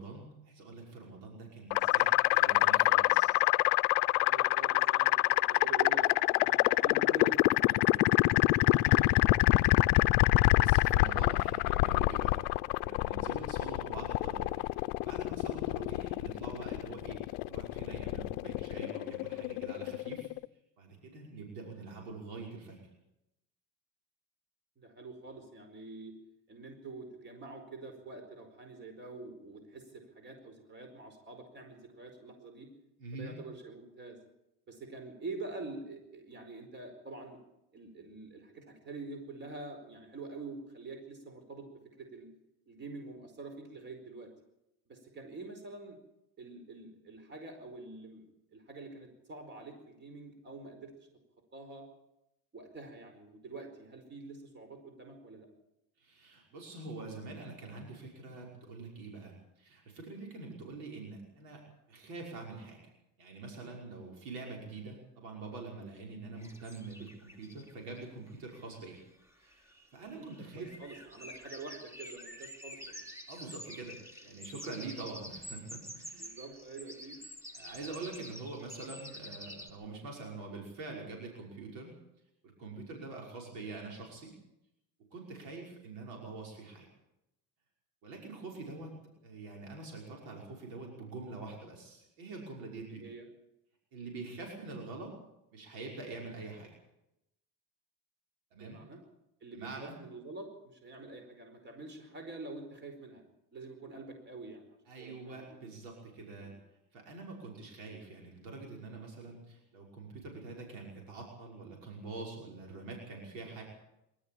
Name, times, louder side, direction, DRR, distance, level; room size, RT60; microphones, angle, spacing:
voice 1, 0.0-3.3 10.2-12.4 12.8-20.3 20.8-22.8 33.0-33.4 56.0-61.6 61.9-62.9 63.2-69.0 69.4-70.8 73.3-76.3 77.6-82.0 82.4-84.3 85.1-86.9 88.0-93.0 93.9-95.1 95.5-96.7 98.5-98.8 99.5-100.0 104.9-106.5 106.9-113.6, right 3 dB, 80° right, -1 dB, 5.7 m, -45 dB
sound 1, 1.7-20.5, left 22 dB, 80° left, 0.6 m, -27 dB
voice 2, 4.2-9.3 9.6-9.9 24.8-26.1 26.5-32.7 33.1-34.2 34.7-37.4 37.7-42.3 42.7-44.3 44.9-46.0 46.4-48.2 48.5-50.9 51.5-51.8 52.5-55.5 70.1-73.0 76.1-77.2 92.9-93.2 98.6-99.0 99.4-103.2 103.5-105.6 106.4-106.5, right 3 dB, 30° right, 5 dB, 4.7 m, -46 dB
sound 2, 66.4-68.0 68.5-68.6 68.9-69.0 69.3-79.7, equal, 10° right, 2.7 m, -48 dB
23.5 x 13.0 x 8.8 m, 0.88 s
cardioid pair, 120°, 35 cm